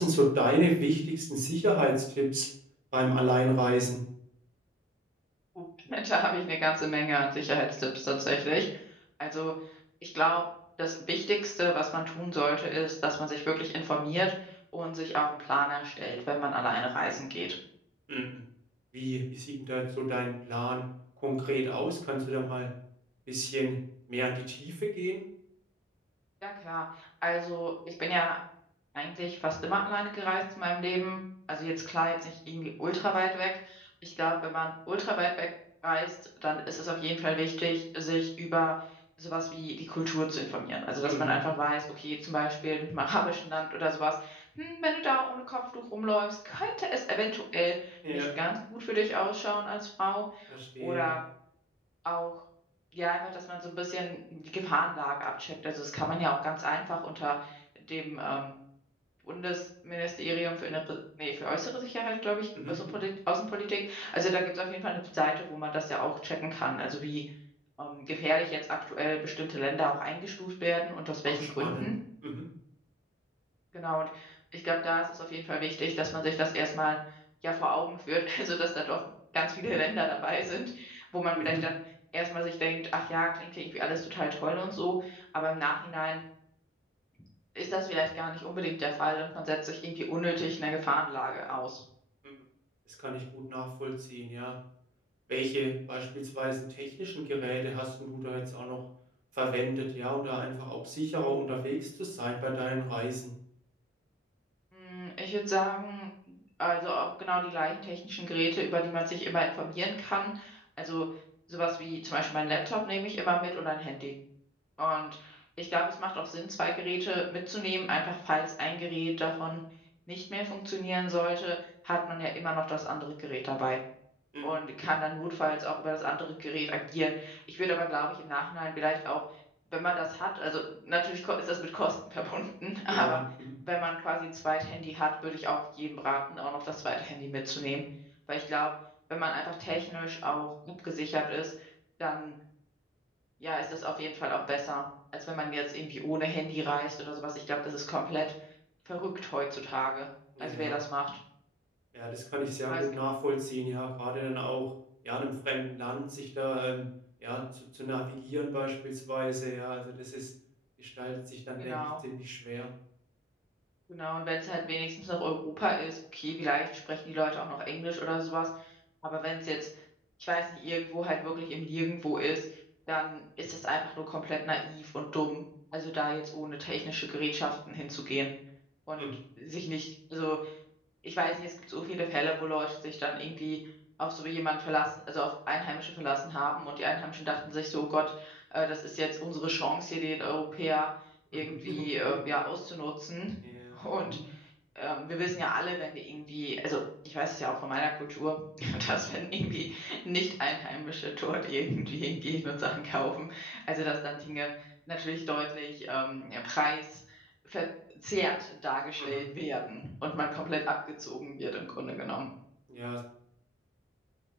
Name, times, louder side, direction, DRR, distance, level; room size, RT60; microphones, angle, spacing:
voice 1, 0.0-2.5 2.9-4.0 18.1-18.4 18.9-20.9 21.2-22.7 23.3-23.8 24.1-25.2 41.0-41.3 48.0-48.3 50.5-51.1 62.6-62.7 71.4-71.9 72.2-72.4 81.3-81.6 93.0-94.6 95.3-98.8 99.3-103.3 124.3-124.5 132.9-133.2 150.4-150.8 151.9-154.6 155.0-156.9 157.2-157.4 157.8-160.3 160.8-162.7 179.0-179.2 191.7-192.1 193.4-193.8 194.1-194.2 209.0-209.2 212.7-213.0, right 1 dB, 45° right, -1 dB, 0.8 m, -32 dB
voice 2, 5.6-8.9 9.2-10.4 10.8-17.5 26.4-28.4 28.9-31.2 31.5-35.5 35.8-36.1 36.4-51.2 52.0-52.4 52.9-57.6 57.9-58.5 59.3-67.2 67.8-68.6 68.9-71.9 73.7-79.0 79.3-81.8 82.1-86.2 87.5-91.8 104.7-111.2 111.5-114.1 114.8-119.6 120.1-121.6 121.8-123.8 124.4-129.2 129.7-133.2 133.6-137.8 138.3-138.7 139.1-140.5 140.8-141.7 142.0-142.3 143.4-144.8 145.3-148.5 148.9-150.1 150.4-151.1 152.7-152.8 161.6-162.0 163.9-168.7 169.0-169.8 170.2-172.6 172.9-175.4 175.7-178.3 178.9-179.1 179.4-180.6 181.0-183.6 184.0-190.9 191.3-193.4 193.7-194.5 194.8-207.6 208.0-212.3, right 1 dB, 5° left, -3 dB, 0.4 m, -33 dB
2.7 x 2.2 x 3.2 m, 0.62 s
head